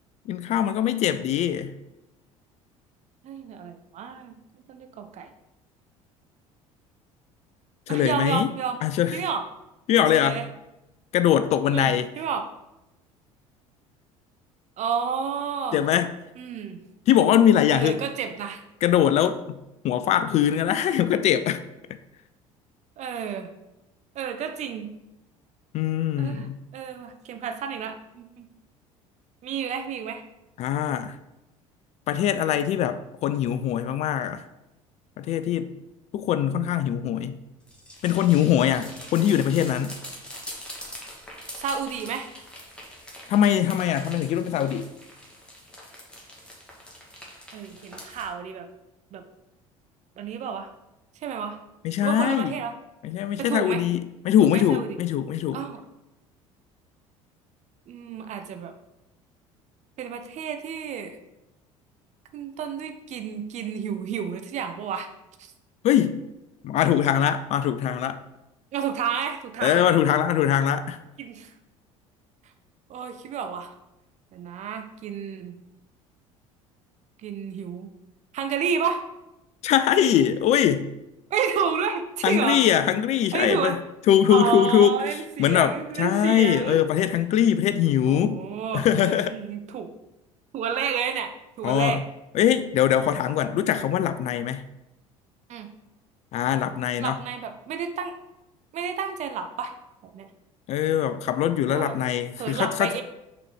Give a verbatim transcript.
กินข้าวมันก็ไม่เจ็บดีเฮ้ยอะไรวะไม่ต้องเรียกกอไก่อ่ะยอมเฉลยไหมยอมยอมอ่ะเฉลยพี่ไม่ออกพี่บอกเลยเหรอ่ะเฉลยเลยกระโดดตกบันไดเออพี่ไม่ออกอ๋อเจ็บไหมอืมที่บอกว่ามันมีหลายอย่างคือเออก็เจ็บนะกระโดดแล้วหัวฟาดพื้นก็ได้มันก็เจ็บเออเออก็จริงอืมเออเออเข็มขัดสั้นอีกแล้วมีอยู่ไหมมีอยู่ไหมอ่าประเทศอะไรที่แบบคนหิวโหยมากๆอ่ะประเทศที่ทุกคนค่อนข้างหิวโหยเป็นคนหิวโหยอ่ะคนที่อยู่ในประเทศนั้นซาอุดีไหมทำไมทำไมอ่ะทำไมถึงคิดว่าเป็นซาอุดิเออเห็นข่าวดีแบบแบบอันนี้เปล่าวะใช่ไหมวะไม่ใช่หรือว่าคนละประเทศเหรอไม่ใช่ไม่จะถูกไหมใช่ซาอุดิไม่ถูถูกไหมกไม่ถูกซาอุดีไม่ถูกไม่ถูกอ้าวอืมอาจจะแบบเป็นประเทศที่ขึ้นต้นด้วยกินกินหิวหิวอะไรทุกอย่างปะวะเฮ้ยมาถูกทางละมาถูกทางละเอาถูกทางไหมถูกเออทางมาถูกทางละมาถูกทางละกินโอ้ยคิดไม่ออกว่ะเดี๋ยวนะกินกินหิวฮังการีปะใช่อุ้ย ไม่ถูกด้วยจริงเหรอฮังกรีอ่ะฮังกรีใช่ปะไม่ถูกถูกอ๋อถูกถูกถูกเล่นเหมือนแบบเสียงเล่ใช่นเสียงเออประเทศฮังกรีประเทศหิว โอ้อืมถูกถูกอันแรกเลยเนี่ยถูกอ๋ออันแรกเอ้ยเดี๋ยวเดี๋ยวขอถามก่อนรู้จักคำว่าหลับในไหมอืมอ่าหลับในหลับเนาะในแบบไม่ได้ตั้งไม่ได้ตั้งใจหลับปะแบบเนี้ยเออแบบขับรถอยู่แล้วหลับในเผลอคือเขาเขาหลับไปเอง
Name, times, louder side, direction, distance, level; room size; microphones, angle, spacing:
voice 1, 0.3-1.7 7.9-8.5 8.8-9.2 9.9-10.4 11.1-12.1 15.7-16.1 17.1-18.0 18.8-19.6 19.8-21.6 25.7-26.6 30.6-31.1 32.1-34.4 35.2-35.7 36.1-37.4 38.0-39.9 43.3-44.9 51.8-52.5 53.0-55.6 65.8-66.2 66.6-68.2 69.6-71.0 79.6-80.9 82.2-83.8 84.1-85.0 85.4-88.4 88.7-89.4 91.6-92.0 92.3-94.6 96.3-97.2 100.7-102.9, left 10 dB, 40° left, 0.4 m, -22 dB
voice 2, 3.2-4.3 4.7-5.3 7.9-8.8 9.1-9.4 9.9-10.5 11.7-12.4 14.8-15.9 16.4-16.8 17.7-18.6 23.0-23.5 24.1-24.9 26.2-26.5 26.7-28.5 29.4-30.2 39.2-39.4 41.6-42.3 47.5-48.7 49.1-49.2 50.2-50.7 51.2-51.6 52.0-52.7 53.4-53.8 54.4-55.0 55.5-55.8 57.9-58.7 60.0-61.2 62.3-65.1 65.4-65.5 68.7-69.8 71.2-71.5 72.9-73.7 74.3-75.5 77.2-77.9 78.3-79.0 81.3-82.6 83.3-83.8 84.3-86.8 88.1-89.9 90.5-91.3 91.6-92.0 95.5-95.7 97.0-98.1 98.7-99.7 100.0-100.3 101.7-101.9 102.4-103.0, right 6 dB, 40° right, 0.8 m, -30 dB
sound 1, 37.6-48.3, equal, 5° left, 1.9 m, -43 dB
5.9 x 4.1 x 4.8 m
figure-of-eight pair, 60°, 17 cm